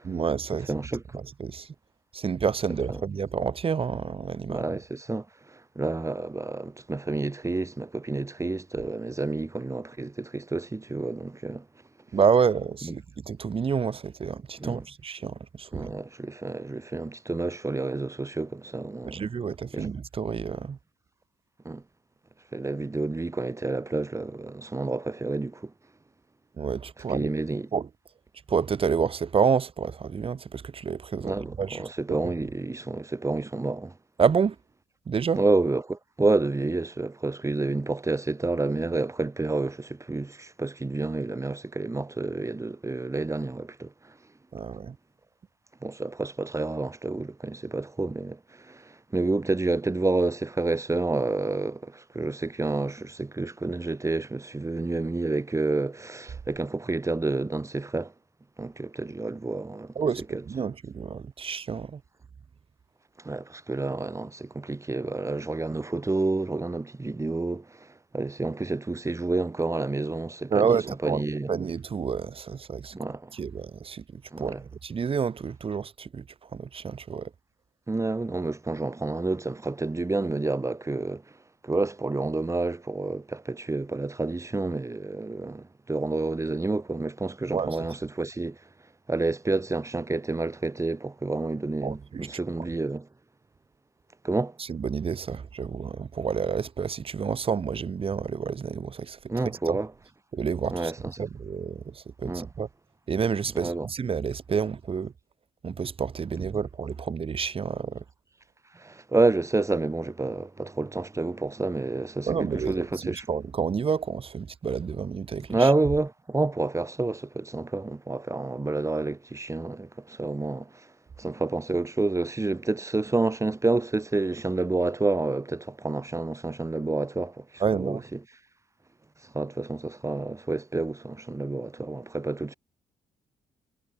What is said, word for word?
Ouais, ça, Ça ça marche. fait, ouais, c'est c'est- c'est une personne de la Enfin, famille à part entière, hein, l'animal. ouais, c'est ça. Là, bah, toute ma famille est triste, ma copine est triste, euh, mes amis, quand ils l'ont appris, ils étaient tristes aussi, tu vois. Donc, euh, Bah ouais, donc, c'est- il était tout mignon, hein, c'était un petit mm, ange, ce chien, je me souviens. voilà, je lui ai fait, je lui ai fait un petit hommage sur les réseaux sociaux, comme ça, au moins. J'ai vu, ouais, t'as fait Et je- une story. euh, mm, je fais la vidéo de lui quand il était à la plage, là, euh, son endroit préféré, du coup. Ouais, tu Parce pourrais qu'il aller. aimait. il- Oh, tu pourrais peut-être aller voir ses parents, ça pourrait te faire du bien, c'est parce que tu l'avais pris dans un Ouais, élevage, je bon, sais ses pas parents, où. ils, ils sont, ses parents, ils sont morts, hein. Ah bon? Déjà? Ouais, ouais, après. Ouais, de vieillesse, après, parce qu'ils avaient une portée assez tard, la mère, et après le père, euh, je sais plus, je sais pas ce qu'il devient, et la mère, je sais qu'elle est morte euh, il y a deux, euh, l'année dernière, ouais, plutôt. Ah ouais. Bon, ça, après, c'est pas très grave, hein, je t'avoue, je le connaissais pas trop, mais, mais oui, peut-être j'irai peut-être voir euh, ses frères et sœurs, euh, parce que je sais qu'un, je sais que je connais, j'étais, je me suis venu ami avec, euh, avec un propriétaire de- d'un de ses frères, donc euh, peut-être j'irai le voir, euh, Ah un de ouais, ça ces peut être quatre. bien, tu vois, le petit chien. Ouais, parce que là, ouais, non, c'est compliqué. Bah, là, je regarde nos photos, je regarde nos petites vidéos. Ouais, c'est, en plus, il y a tous ces jouets encore à la maison, ces Ah paniers, ouais, son t'as pas envie de panier. panier et tout, ouais, ça, c'est vrai que c'est Voilà, compliqué. Bah, si tu, tu pourrais ouais. l'utiliser, hein, tou- toujours si tu, tu prends un autre chien, tu vois. Ouais, ouais, non, mais je pense que je vais en prendre un autre. Ça me fera peut-être du bien de me dire bah, que, que voilà, c'est pour lui rendre hommage, pour euh, perpétuer pas la tradition, mais euh, de rendre heureux des animaux, quoi. Mais je pense que j'en Ouais, prendrai c'est un ça. cette fois-ci à la S P A. C'est un chien qui a été maltraité pour que vraiment lui donner Bon, une tu- tu seconde pourras- vie. euh. Comment? C'est une bonne idée, ça, j'avoue, hein, pour aller à la S P A si tu veux ensemble. Moi, j'aime bien aller voir les animaux, c'est vrai que ça fait Non, on triste, hein, pourra. de les voir tous Ouais, comme ça, ça. ça. Mais, euh, ça peut être Hmm. sympa. Et même, je sais pas Ouais, si tu bon. sais, mais à la S P A, on peut, on peut se porter bénévole pour aller promener les chiens. euh. Ouais, je sais ça, mais bon, j'ai pas, pas trop le temps, je t'avoue, pour ça, mais ça, Ah c'est non, quelque chose, mais des fois, c'est c'est juste ch- quand, quand on y va, quoi. On se fait une petite balade de vingt minutes avec les Ah chiens. ouais, ouais, ouais, on pourra faire ça, ouais, ça peut être sympa. On pourra faire un baladeur avec les petits chiens, et comme ça, au moins, ça me fera penser à autre chose. Et aussi, j'ai peut-être ce soir un chien expert, ou c'est c'est les chiens de laboratoire, euh, peut-être reprendre un chien, un ancien chien de laboratoire pour qu'il Ah, soit heureux non. aussi. Ce sera, de toute façon, ça sera soit expert ou soit un chien de laboratoire. Bon, après, pas tout de suite.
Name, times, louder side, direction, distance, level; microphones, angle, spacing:
voice 1, 0.0-0.7 1.1-1.7 2.1-4.7 12.1-15.9 19.0-20.8 26.6-27.3 27.7-27.9 28.5-32.2 34.2-34.6 35.1-35.4 44.5-45.0 60.0-62.0 70.5-71.2 71.5-72.9 73.3-77.3 87.5-87.8 91.8-92.3 94.6-99.8 100.3-100.9 101.2-102.7 103.1-105.1 105.6-108.0 112.3-115.7 127.6-128.0, right 6 dB, 35° right, 0.7 m, -29 dB
voice 2, 0.7-1.2 2.9-3.0 4.5-11.7 12.8-12.9 14.6-14.8 15.7-19.3 19.7-19.9 21.6-21.8 22.5-25.7 27.1-27.7 31.2-33.9 35.3-44.2 45.8-58.1 58.6-59.9 60.3-60.4 63.2-71.5 72.9-73.3 74.3-74.6 77.9-81.2 81.6-88.6 89.1-93.1 94.2-94.6 99.3-99.9 100.7-101.1 102.2-102.5 103.5-103.9 108.7-113.3 115.5-120.9 121.2-128.2 129.2-132.5, right 3 dB, 20° right, 1.4 m, -29 dB
supercardioid pair, 60°, 15 cm